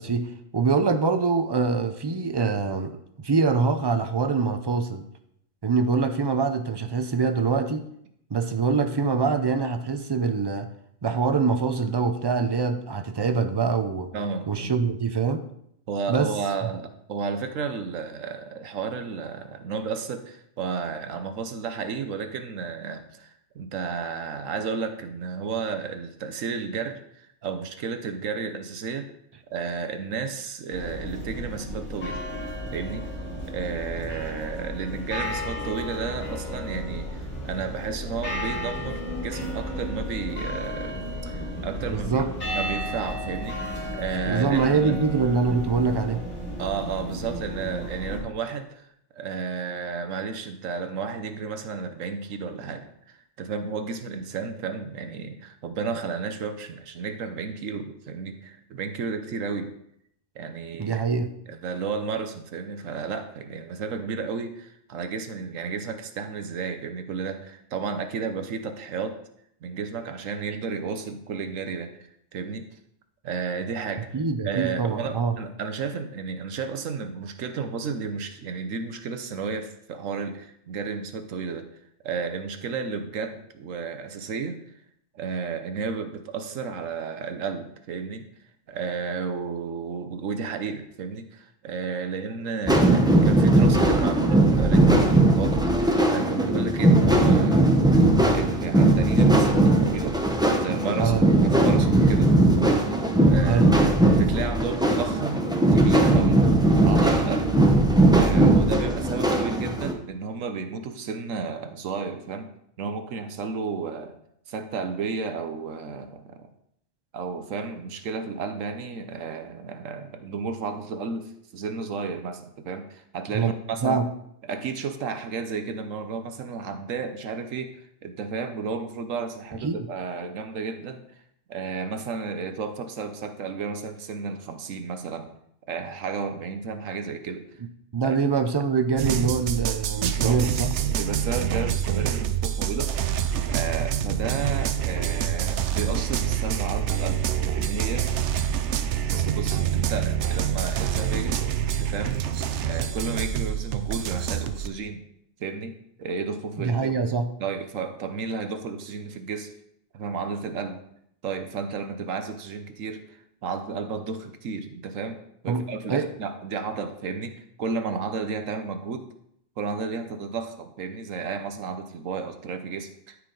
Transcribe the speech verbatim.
فيه. وبيقول لك برضو آه، في آه، في ارهاق على حوار المفاصل. فاهمني؟ بيقول لك فيما بعد انت مش هتحس بيها دلوقتي، بس بيقول لك فيما بعد يعني هتحس بال بحوار المفاصل ده وبتاع، اللي هي هتتعبك بقى و... اه. والشغل دي، فاهم؟ هو هو بس هو على فكرة ال- الحوار ال- ان هو بيأثر هو على المفاصل ده حقيقي، ولكن آه، انت عايز اقول لك ان هو التأثير الجري او مشكلة الجري الأساسية آه، الناس آه، اللي بتجري مسافات طويلة. فاهمني؟ آه، لأن الجري مسافات طويلة ده أصلا يعني أنا بحس إن هو بيدمر الجسم أكتر ما بي آه، أكتر ما بي بالظبط. ما بينفعه. فاهمني؟ آه، بالظبط، ما هي دي لأن الفكرة اللي انا كنت بقول لك عليها. اه اه بالظبط، لان يعني رقم واحد آه معلش، انت لما واحد يجري مثلا أربعين كيلو ولا حاجه، انت فاهم هو جسم الانسان، فاهم يعني ربنا خلقناه شويه عشان عشان نجري أربعين كيلو. فاهمني؟ أربعين كيلو ده كتير قوي يعني. دي حقيقة. ده اللي هو الماراثون. فاهمني؟ فلا يعني مسافه كبيره قوي على جسم، يعني جسمك يستحمل ازاي؟ فاهمني؟ كل ده طبعا اكيد هيبقى فيه تضحيات من جسمك عشان يقدر يواصل كل الجري ده. فاهمني؟ آه دي حاجه. اكيد اكيد آه طبعا، وانا اه. انا شايف إن- يعني انا شايف اصلا ان مشكله المفاصل دي مش يعني دي المشكله الثانويه في حوار الجري المسافات الطويله ده. آه المشكله اللي بجد واساسيه آه ان هي بتاثر على القلب. فاهمني؟ آه و- ودي حقيقه. فاهمني؟ آه لان كان في دراسه كده معموله قالت لك الموضوع ده. آه بيقول لك ايه ان هو اللي عدى يجري مسافات طويله زي اه. الماراثون، في ماراثون كده آه، حلو. بتلاقي عندهم تضخم كبير قوي في عضلات القلب. آه، وده بيبقى سبب كبير جدا ان هم بيموتوا في سن آه، صغير. فاهم؟ ان هو ممكن يحصل له آه، سكتة قلبية او آه، او فاهم مشكلة في القلب يعني آه، ضمور في عضلة القلب في سن صغير مثلا. انت فاهم؟ هتلاقي انه انا مثلا فاهم. اكيد شفت حاجات زي كده، إنه هو مثلا عداء مش عارف ايه. انت فاهم؟ واللي هو المفروض بقى صحته اكيد. تبقى جامدة جدا آه، مثلا اتوفى بسبب سكتة قلبية مثلا في سن الخمسين مثلا آه، حاجة وأربعين. فاهم؟ حاجة زي كده. ده بيبقى بسبب الجري اللي هو المستمر، بالظبط. صح؟ بيبقى السبب ده مستمر لفترة طويلة آه، فده آه، بيأثر بالسلب على القلب. إن هي بص بص أنت لما الإنسان بيجري أنت فاهم آه، كل ما يجري بيبذل مجهود بيبقى محتاج أكسجين. فاهمني؟ آه، يضخه في دي ال... حقيقة، صح. طيب ف... طب مين اللي هيضخ الأكسجين في الجسم؟ فاهم؟ عضلة القلب. طيب فأنت لما تبقى عايز أكسجين كتير عضلة القلب هتضخ كتير. أنت فاهم؟ وفي الأول طب وفي الآخر اي. لا دي عضلة. فاهمني؟ كل ما العضلة دي هتعمل مجهود كل العضلة دي هتتضخم. فاهمني؟ زي أي مثلا عضلة الباي أو التراي في جسمك.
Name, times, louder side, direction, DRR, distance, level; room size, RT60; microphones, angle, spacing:
voice 1, 0.0-2.9 3.2-5.0 5.6-7.9 8.3-10.7 11.0-14.1 14.5-15.4 16.1-16.3 16.6-16.7 41.9-42.3 44.3-46.2 60.8-61.3 74.1-75.4 101.0-101.2 103.5-103.7 123.3-123.5 123.8-124.1 129.6-129.8 137.9-140.7 156.6-157.3 165.5-165.6 165.9-166.1, right 5 dB, 45° right, 7 dB, 0.3 m, -24 dB
voice 2, 14.1-14.7 15.9-29.1 29.5-32.2 32.7-33.0 33.5-41.0 41.2-43.6 43.9-45.0 46.6-48.9 49.1-59.7 60.3-61.0 61.5-69.2 69.6-72.0 72.3-72.7 73.2-74.2 74.4-81.7 82.0-84.6 85.1-88.3 88.7-97.8 98.3-100.2 100.5-102.3 103.3-106.4 106.8-107.5 108.1-112.5 112.8-114.2 114.5-116.5 117.1-124.0 124.4-127.7 128.0-131.0 131.5-135.3 135.7-137.5 138.0-138.2 140.0-140.4 140.9-142.9 143.4-147.2 147.5-148.1 149.1-151.4 151.8-152.2 152.7-155.0 155.4-156.9 157.4-159.5 159.9-160.8 161.2-165.2 165.4-169.0 169.6-173.2, right 5 dB, 85° right, 8 dB, 1.2 m, -32 dB
sound 1, 30.7-48.2, equal, 65° left, 3.1 m, -33 dB
sound 2, 92.7-109.9, right 2 dB, 5° right, 0.6 m, -19 dB
sound 3, 139.0-154.7, right 9 dB, 70° right, 0.8 m, -26 dB
13.0 x 4.7 x 3.8 m, 0.73 s
omnidirectional pair, 1.3 m